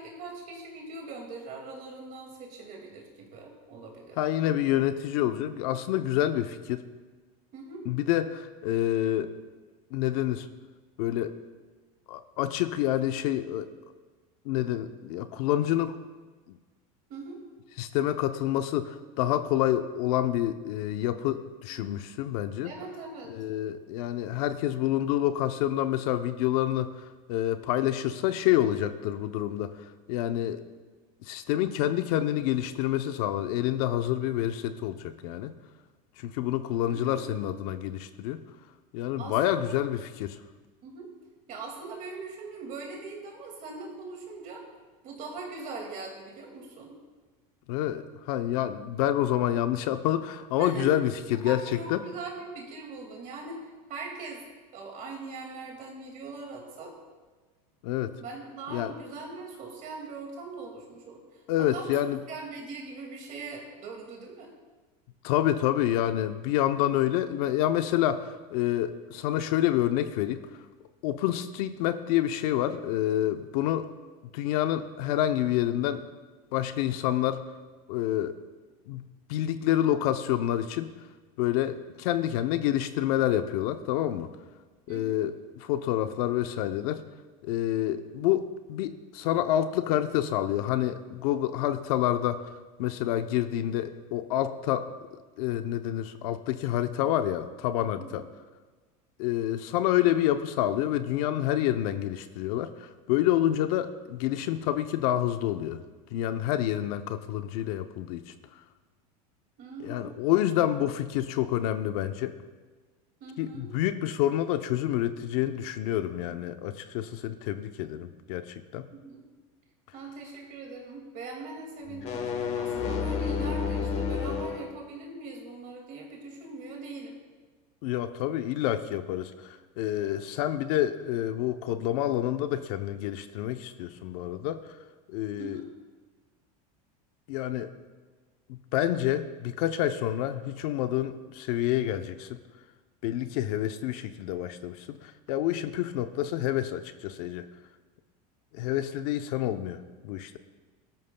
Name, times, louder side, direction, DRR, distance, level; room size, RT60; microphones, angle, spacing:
voice 1, 0.0-4.2 7.5-7.9 17.1-17.4 22.6-23.3 36.9-37.6 39.2-39.6 40.8-41.1 41.5-44.6 45.0-47.0 50.6-51.0 51.4-54.4 54.7-56.9 58.2-62.0 62.3-64.5 84.9-85.2 98.0-98.1 109.6-110.1 113.2-113.7 118.9-119.2 119.9-122.2 122.6-127.2 135.4-135.7, right 3 dB, 40° right, 0 dB, 2.1 m, -41 dB
voice 2, 4.2-6.8 7.8-9.3 9.9-10.5 11.0-11.3 12.1-13.7 14.4-16.0 17.8-22.7 23.3-29.7 30.1-30.6 31.2-35.5 36.2-38.4 38.9-40.4 47.7-52.0 57.8-58.2 58.7-58.9 61.5-62.2 65.2-70.4 71.0-73.9 74.3-76.0 76.5-77.4 77.9-78.3 78.9-79.0 79.3-80.9 81.4-84.3 84.9-85.3 85.6-87.0 87.4-92.4 92.8-94.9 95.4-98.2 99.2-105.8 106.1-108.3 109.8-112.3 113.4-118.9 127.8-134.6 135.1-135.6 137.3-137.7 138.5-142.4 143.0-147.5 148.5-150.4, left 12 dB, 70° left, 10 dB, 0.7 m, -28 dB
sound 1, 121.9-124.7, left 6 dB, 35° left, 1.3 m, -30 dB
17.5 x 13.0 x 2.2 m, 1.3 s
supercardioid pair, 140°, 20 cm